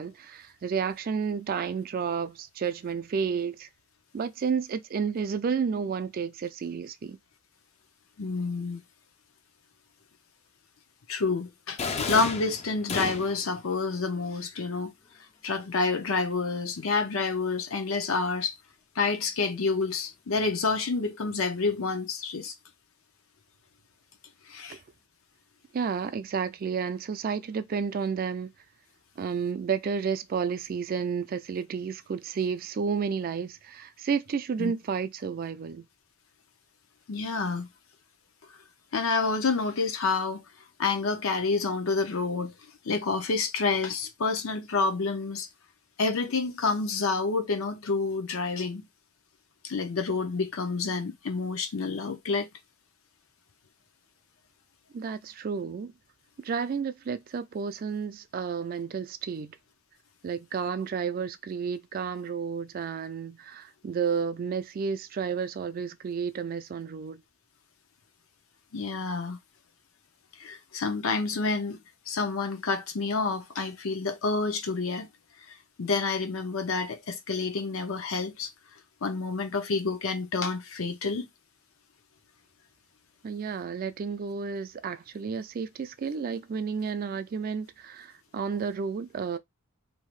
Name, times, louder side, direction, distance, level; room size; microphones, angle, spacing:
voice 1, 0.0-3.7 4.1-7.2 24.7-24.8 25.7-28.5 29.2-35.9 54.9-55.9 56.4-59.6 60.2-67.2 83.2-89.4, right 6 dB, 45° right, 0.3 m, -31 dB
voice 2, 8.2-8.8 11.1-14.9 15.4-18.5 19.0-22.5 24.5-24.8 34.6-34.7 37.1-37.7 38.9-40.4 40.8-42.5 42.8-45.5 46.0-48.9 49.6-52.5 68.7-69.4 70.4-71.8 72.1-75.1 75.8-78.5 79.0-81.3, left 4 dB, 75° left, 0.6 m, -28 dB
sound 1, 11.8-13.5, left 4 dB, 30° left, 0.4 m, -32 dB
2.7 x 2.1 x 3.0 m
head